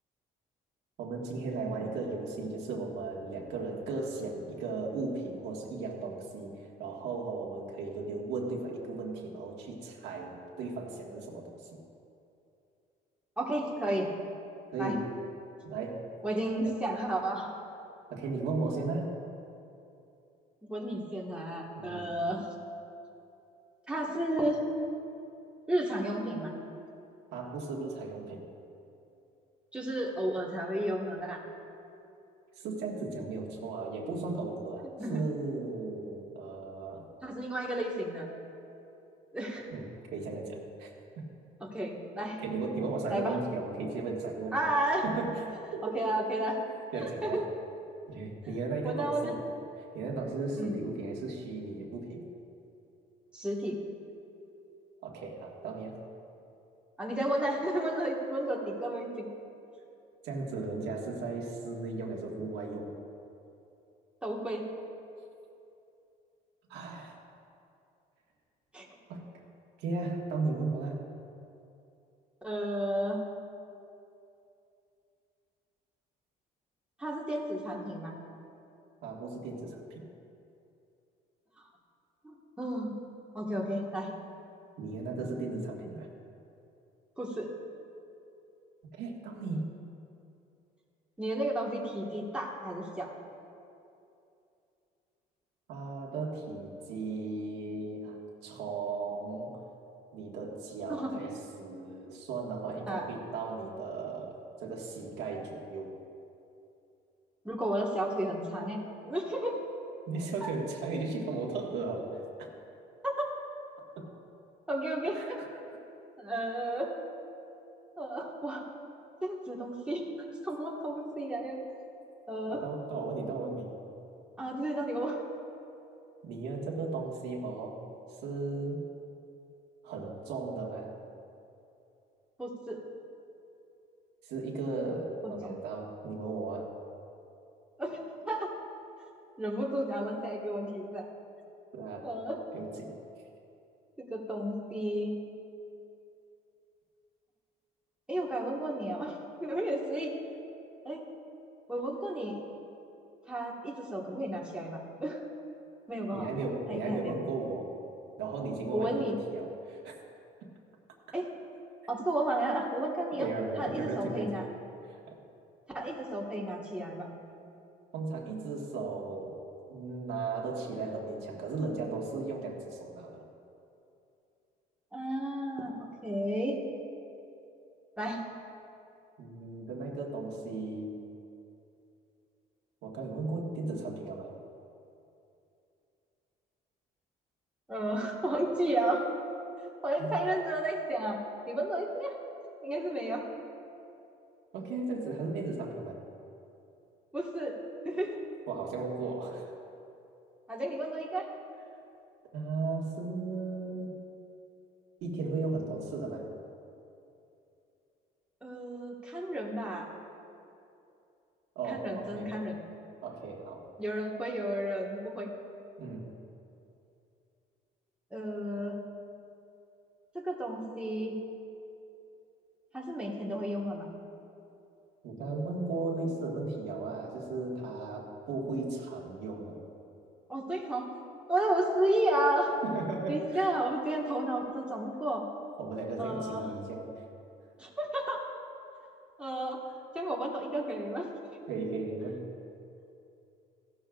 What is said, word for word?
我们今天来玩一个游戏，就是我们两个人各想一个物品或是一样东西，然后呢，我们可以轮流问对方一个问题，然后去猜对方想的什么东西。OK，可以，来，可以，来我已经想好了，，OK，你问我先呢。问你先啊，啊，呃，它是日常用品吗？它不是日常用品，就是偶尔才会用的啦。是这样子讲没有错啊，也不算偶尔啊，是呃，它是另外一个类型的。嗯，可以这样讲。OK，来，OK，你问你问我三来吧。个问题啊，我可以去问三个问题。啊，OK 了，OK 了，不要紧，不要紧。你你的那个问啊问啊，东西，你的东西是实嗯，体物品还是虚拟物品实体？OK，好，到你了。啊，你再问啊，问多问多几个问题，这样子，人家是在室内用还是户外用？都会。唉，OK 啊，到你问我了。呃，它是电子产品吗？啊，不是电子产品。嗯，OK OK，来，你的那个是电子产品吗不是，？OK，到你。你的那个东西体积大还是小？它的体积从你的脚开始算的话，应该啊，会到你的这个膝盖左右。如果我的小腿很长诶，你的小腿很长，你就去当模特儿哦。OK OK，呃呃，哇，这样子的东西，什么东西呀、要啊，呃到到我问你，到我问你，啊，对，到底我你的这个东西哦是很重的吗？不是是一个怎么讲？不重，到你问我啊，忍不住想要问下一个问题是吧？是啊，呃，不用紧。这个东西，诶，我刚问过你哦，有点失忆。诶，我问过你，他一只手可不可以拿起来嘛？没有吧？你还没有，他应该还没有。你还没有问过我，然后你已经问我完一个问问你，题哦。诶，哦，这个我问了啊，我问看你哦，没有没有，他一只不要紧不要紧。手可以拿，他一只手可以拿起来吧？通常一只手嗯拿得起来很勉强，可是人家都是用两只手拿的。啊，OK，来，你的那个东西，我刚有问过电子产品了吗？呃，忘记了，我太认真的在想啊，你问多一次啊，应该是没有，OK，这样子还是电子产品吗？不是，我好像问过，好像你问多一个，它是一天会用很多次的吗？呃，看人吧，看哦人，真的看人，，OK，OK，好，有人会，有人不会。嗯，呃，这个东西它是每天都会用的嘛？你刚刚问过类似的问题了啊，就是它不会常用的。哦，对哦，我有失忆啊，等一下，我今天头脑真转不过，我们两个像金呃鱼这样，呃，这样我问多一个可以吗？可以可以，你问。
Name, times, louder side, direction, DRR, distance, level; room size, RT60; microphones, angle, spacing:
voice 1, 1.0-6.5 6.8-11.6 14.7-15.1 15.6-16.0 16.5-16.7 18.1-19.1 21.8-22.2 27.3-28.5 32.6-37.1 39.7-39.9 40.1-41.3 42.4-44.6 45.0-46.0 46.9-47.4 48.1-49.4 49.9-52.2 55.0-55.9 60.2-62.9 66.7-67.1 69.1-69.2 69.8-71.0 79.0-80.0 84.8-86.1 88.9-89.7 95.7-99.6 100.1-105.9 110.1-112.1 112.4-112.5 114.0-114.1 115.1-115.3 122.5-123.7 126.2-127.8 128.2-128.8 129.8-131.0 134.2-136.7 141.7-142.1 142.5-143.0 156.1-157.7 158.2-159.9 163.2-164.3 164.9-165.2 167.9-169.4 169.7-173.3 179.2-181.0 182.8-184.3 190.0-190.1 194.5-196.0 198.5-199.5 202.3-204.0 205.0-206.3 211.6-212.3 213.0-213.6 215.8-216.1 225.0-229.6 232.6-233.5 235.6-236.9 241.5-242.3, right 3 dB, 85° right, -1 dB, 1.8 m, -36 dB
voice 2, 13.4-14.1 14.8-15.0 16.2-17.5 20.7-22.5 23.9-24.6 25.7-26.5 29.7-31.4 35.0-35.2 37.2-38.3 39.3-39.7 41.6-42.4 43.1-43.4 44.5-45.0 45.9-46.6 46.9-47.4 48.8-49.3 50.6-50.9 53.3-53.8 57.0-59.3 64.2-64.7 68.7-68.9 72.4-73.3 77.0-78.1 82.2-82.9 83.3-84.1 87.2-87.5 91.2-93.1 100.9-101.1 102.9-103.0 107.4-109.6 110.4-110.5 113.0-113.3 114.7-115.4 116.2-116.9 118.0-118.6 119.2-120.1 120.4-121.6 122.3-122.6 124.4-125.2 132.4-132.8 135.2-135.5 137.8-138.5 139.4-141.0 142.0-142.4 144.0-145.1 148.1-150.1 150.8-151.0 151.7-152.4 153.3-155.2 155.9-156.3 156.7-157.1 158.7-159.2 161.1-161.3 161.9-163.3 163.6-164.4 165.7-167.1 174.9-175.8 176.0-176.6 178.0-178.2 187.7-189.1 189.8-191.2 191.5-192.1 192.6-193.2 197.1-197.6 197.8-198.1 200.5-201.3 208.4-209.9 211.7-212.6 213.8-215.3 218.1-218.8 220.1-221.2 222.7-223.9 230.3-230.8 231.3-232.5 233.1-235.2 236.0-236.5 237.6-238.2 239.2-239.6 239.9-241.1, right 1 dB, 5° right, -3 dB, 1.7 m, -32 dB
15.5 x 12.0 x 2.5 m, 2.7 s
cardioid pair, 110°, 17 cm